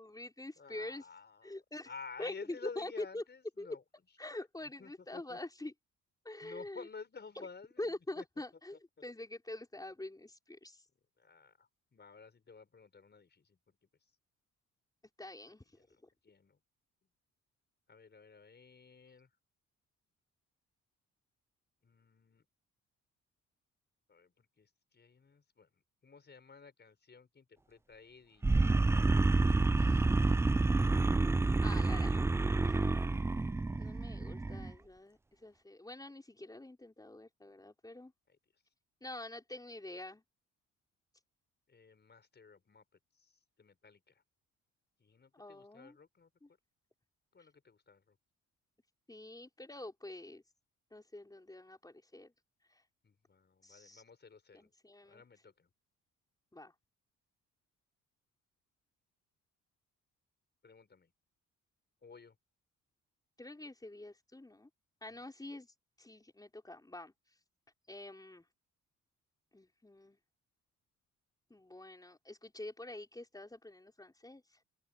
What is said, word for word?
Britney Spears. Ah, ah, ya te lo dije antes, no. Por eso está fácil. No, no está fácil. Pensé que te gustaba Britney Spears. Ah, va, ahora sí te voy a preguntar una difícil porque pues... Está bien. Ya no, ya no. A ver, a ver, a ver. Mm. A ver, porque es que hay unas... Bueno, ¿cómo se llama la canción que interpreta Eddie? No me gusta esa, esa serie. Bueno, ni siquiera la he intentado ver, la verdad, pero... Ay, Dios. No, no tengo idea. Eh, Master of Muppets de Metallica. ¿Y no que oh. te gustaba el rock? No recuerdo. Bueno, que te gustaba el rock. Sí, pero pues no sé en dónde van a aparecer. Va, vale, vamos cero cero. Ahora me toca. Va. Pregúntame. O yo. Creo que serías tú, ¿no? Ah, no, sí, es, sí, me toca. Va. Um, uh-huh. Bueno, escuché por ahí que estabas aprendiendo francés.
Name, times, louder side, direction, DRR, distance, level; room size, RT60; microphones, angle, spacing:
voice 1, 0.0-1.0 1.4-1.9 2.2-3.2 3.6-3.8 4.2-5.7 6.2-6.9 7.4-7.5 7.8-10.8 15.2-15.6 31.6-32.2 32.7-32.8 33.8-38.1 39.0-40.2 45.3-46.0 46.4-46.5 49.1-50.4 50.9-52.3 52.7-52.8 53.6-54.0 54.5-55.2 56.5-56.7 63.4-64.7 65.0-65.7 66.0-67.1 67.9-68.5 69.5-70.2 71.5-74.6, left 2 dB, 10° left, 5.0 m, -46 dB
voice 2, 0.6-3.8 4.8-5.4 6.4-8.2 11.2-13.8 15.8-16.6 17.9-19.3 21.8-22.5 24.1-25.7 26.0-30.4 38.3-38.4 41.7-42.8 43.1-44.2 45.0-46.3 47.3-48.2 53.0-54.7 55.0-55.7 60.6-61.1 62.0-62.4 65.1-65.3, left 5 dB, 35° left, 5.4 m, -53 dB
sound 1, 28.4-34.7, right 3 dB, 10° right, 0.4 m, -29 dB
open air
cardioid pair, 90°, 30 cm